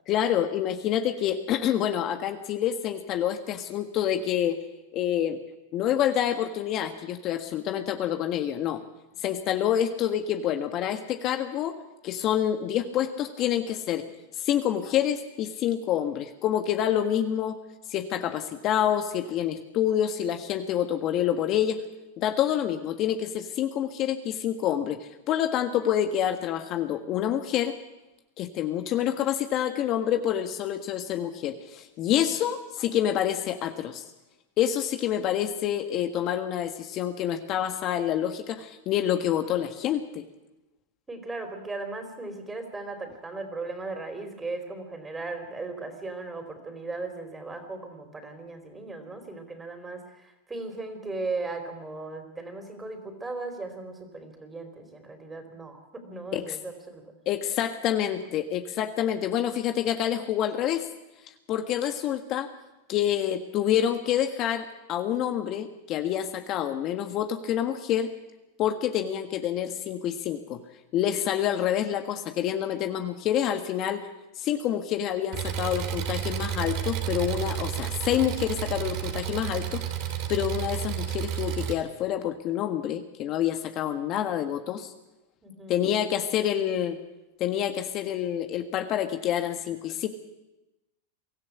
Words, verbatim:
Claro, imagínate que, bueno, acá en Chile se instaló este asunto de que eh, no igualdad de oportunidades, que yo estoy absolutamente de acuerdo con ello, no. Se instaló esto de que, bueno, para este cargo, que son diez puestos, tienen que ser cinco mujeres y cinco hombres. Como que da lo mismo si está capacitado, si tiene estudios, si la gente votó por él o por ella. Da todo lo mismo, tiene que ser cinco mujeres y cinco hombres. Por lo tanto, puede quedar trabajando una mujer que esté mucho menos capacitada que un hombre por el solo hecho de ser mujer. Y eso sí que me parece atroz. Eso sí que me parece eh, tomar una decisión que no está basada en la lógica ni en lo que votó la gente. Sí, claro, porque además ni siquiera están atacando el problema de raíz, que es como generar educación o oportunidades desde abajo como para niñas y niños, ¿no? Sino que nada más fingen que ah, como tenemos cinco diputadas ya somos súper incluyentes y en realidad no, no es Ex- absoluto. Exactamente, exactamente. Bueno, fíjate que acá les jugó al revés, porque resulta que tuvieron que dejar a un hombre que había sacado menos votos que una mujer porque tenían que tener cinco y cinco. Les salió al revés la cosa, queriendo meter más mujeres. Al final, cinco mujeres habían sacado los puntajes más altos, pero una, o sea, seis mujeres sacaron los puntajes más altos, pero una de esas mujeres tuvo que quedar fuera porque un hombre que no había sacado nada de votos Ujú. tenía que hacer el, tenía que hacer el, el par para que quedaran cinco y cinco.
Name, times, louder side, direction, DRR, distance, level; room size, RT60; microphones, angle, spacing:
voice 1, 0.1-4.6 4.9-5.4 5.7-8.8 9.2-11.7 12.0-14.0 14.3-17.6 17.9-21.8 22.2-27.7 28.4-34.0 34.6-40.2 56.3-56.6 57.2-60.8 61.5-62.5 62.9-68.1 68.6-70.6 70.9-74.1 74.4-79.8 80.3-84.9 85.7-87.0 87.4-90.1, left 10 dB, 45° left, 6 dB, 1.6 m, -27 dB
voice 2, 41.1-57.2 85.4-85.8, right 3 dB, 15° right, 7 dB, 4.1 m, -37 dB
Engine, 75.3-81.7, right 10 dB, 55° right, 3.0 m, -31 dB
23.0 x 14.0 x 8.4 m, 0.98 s
hypercardioid pair, 110°, 0 cm